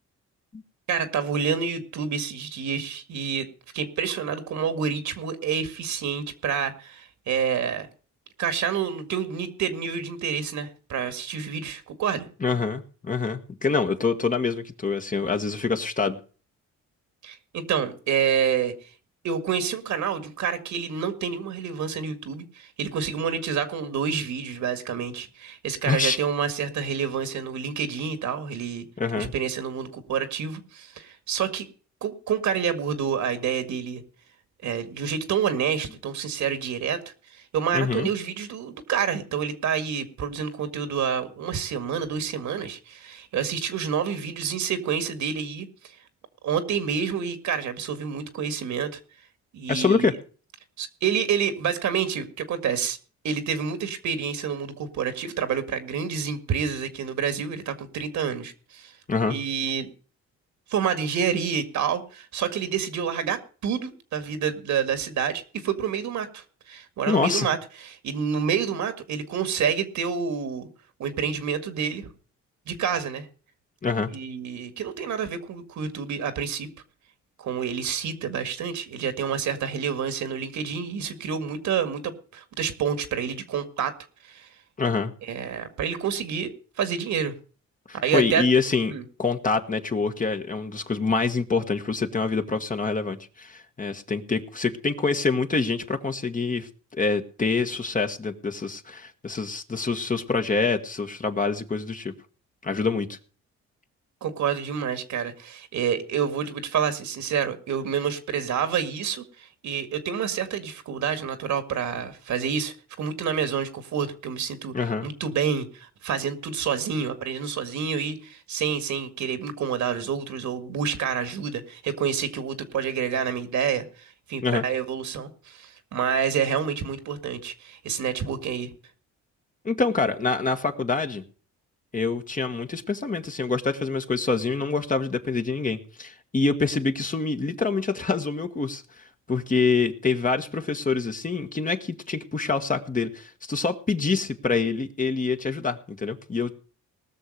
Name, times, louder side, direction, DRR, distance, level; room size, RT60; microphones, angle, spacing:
voice 1, 0.9-3.5 3.7-7.9 8.4-12.3 17.2-18.9 19.2-28.9 29.2-31.7 32.0-34.0 34.6-37.0 37.3-45.7 46.4-49.0 49.5-50.1 50.8-53.0 53.2-58.9 59.3-59.9 60.7-70.7 71.0-72.1 72.7-73.3 74.1-76.7 77.4-83.9 84.2-84.5 85.2-87.3 88.0-88.4 88.9-89.0 104.2-114.7 115.0-128.7, right 7 dB, 70° right, 10 dB, 2.0 m, -28 dB
voice 2, 12.4-16.2 25.8-26.2 29.0-29.3 37.7-38.1 49.7-50.1 59.1-59.4 67.1-67.5 73.8-74.1 84.8-85.1 87.9-88.9 89.2-102.1 102.6-103.2 114.7-115.1 124.4-124.6 129.6-131.2 131.9-146.5, left 4 dB, 25° left, 7 dB, 1.4 m, -26 dB
19.0 x 6.6 x 6.5 m, 0.39 s
cardioid pair, 90°, 30 cm